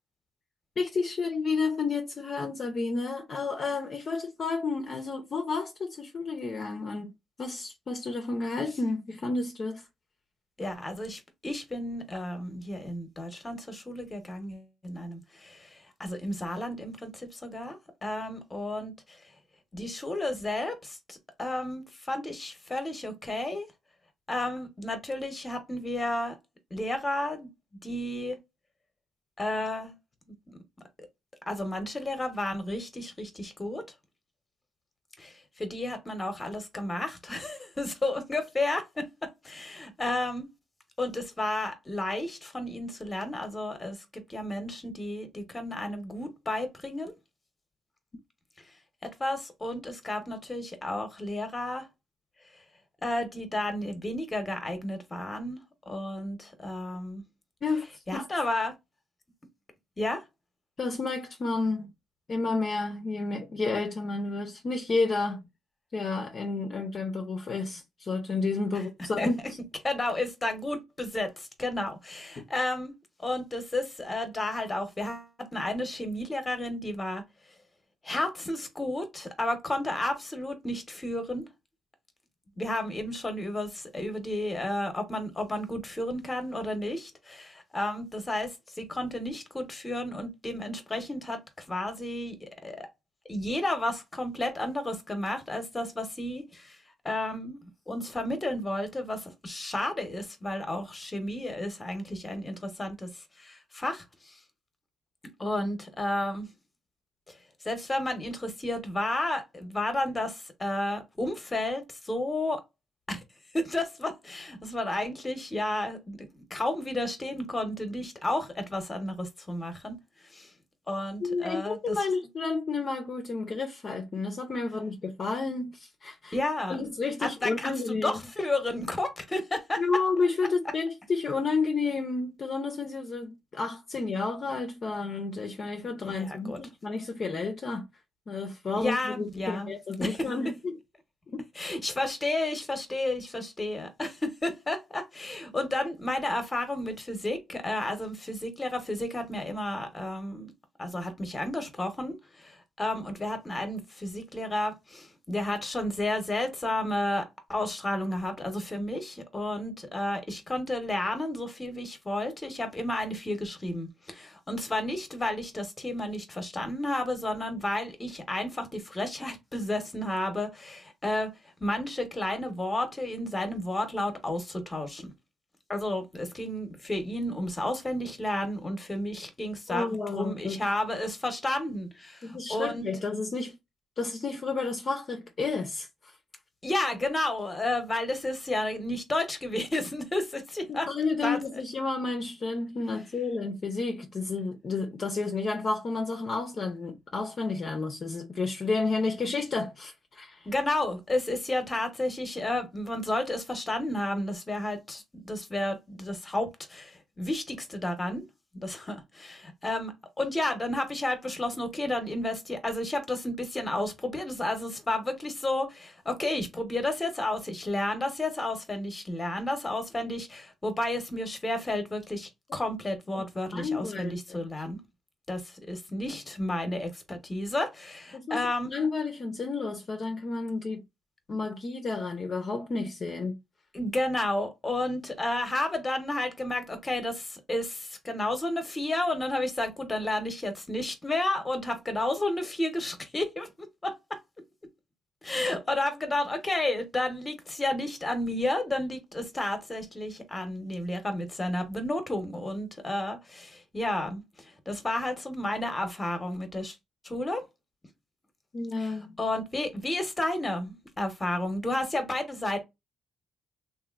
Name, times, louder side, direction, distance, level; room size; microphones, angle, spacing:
voice 1, 0.8-7.1 7.4-9.8 57.6-57.9 58.1-58.3 60.8-61.9 62.3-65.5 65.9-69.4 72.4-72.5 121.2-126.4 126.7-128.2 129.8-137.9 138.3-140.8 141.3-141.5 179.7-180.6 182.2-183.6 184.0-185.9 190.7-200.5 223.5-224.4 228.1-228.4 228.7-230.8 231.3-233.4 258.5-259.1, left 4 dB, 45° left, 0.6 m, -31 dB
voice 2, 10.6-19.2 19.7-23.7 24.3-26.4 26.7-27.5 27.8-28.4 29.4-29.9 31.5-33.8 35.2-40.5 41.0-47.1 49.0-51.9 53.0-57.2 58.1-58.7 60.0-60.2 68.7-68.8 69.2-69.5 69.8-72.9 73.2-77.2 78.0-81.5 82.6-92.9 93.3-96.8 97.0-97.6 97.9-104.4 105.4-106.5 107.3-107.4 107.6-112.6 113.1-113.2 113.5-120.0 120.3-120.5 120.9-122.0 126.3-126.8 127.2-127.7 128.0-129.8 136.0-136.6 138.8-139.7 140.0-140.3 141.5-150.5 150.8-171.3 171.6-175.1 175.7-182.9 186.6-190.9 191.2-191.4 200.4-208.2 208.5-224.8 225.3-228.7 233.7-243.9 245.2-256.7 257.0-257.4 258.8-262.6, left 1 dB, 20° left, 1.0 m, -32 dB
3.0 x 2.6 x 2.4 m
cardioid pair, 90°, 0 cm